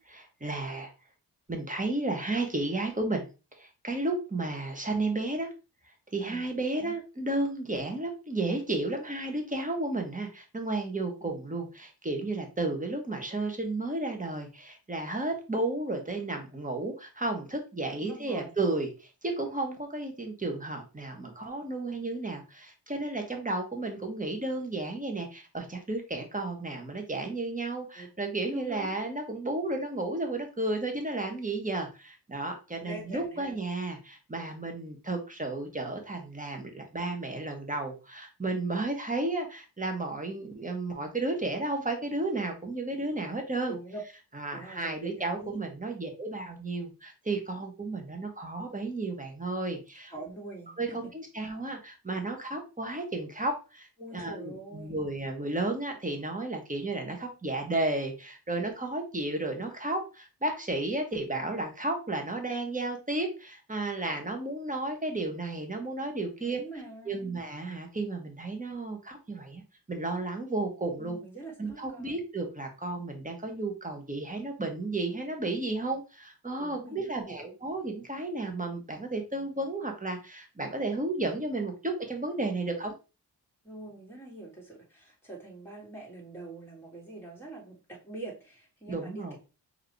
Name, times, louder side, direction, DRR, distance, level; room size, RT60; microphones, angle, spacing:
voice 1, 0.1-0.9 1.5-3.3 3.6-5.5 6.1-43.8 44.3-50.1 50.8-66.6 67.1-69.6 69.9-71.2 71.6-82.9 88.9-89.3, right 2 dB, 20° right, 4 dB, 1.5 m, -33 dB
voice 2, 18.0-18.5 27.9-28.1 28.4-28.9 32.8-33.6 43.7-44.0 44.4-45.6 50.1-51.0 54.0-55.0 66.4-67.3 71.0-72.2 76.6-77.5 83.6-89.3, right 2 dB, 5° left, -3 dB, 2.6 m, -44 dB
4.8 x 3.2 x 3.2 m, 0.31 s
cardioid pair, 65°, 41 cm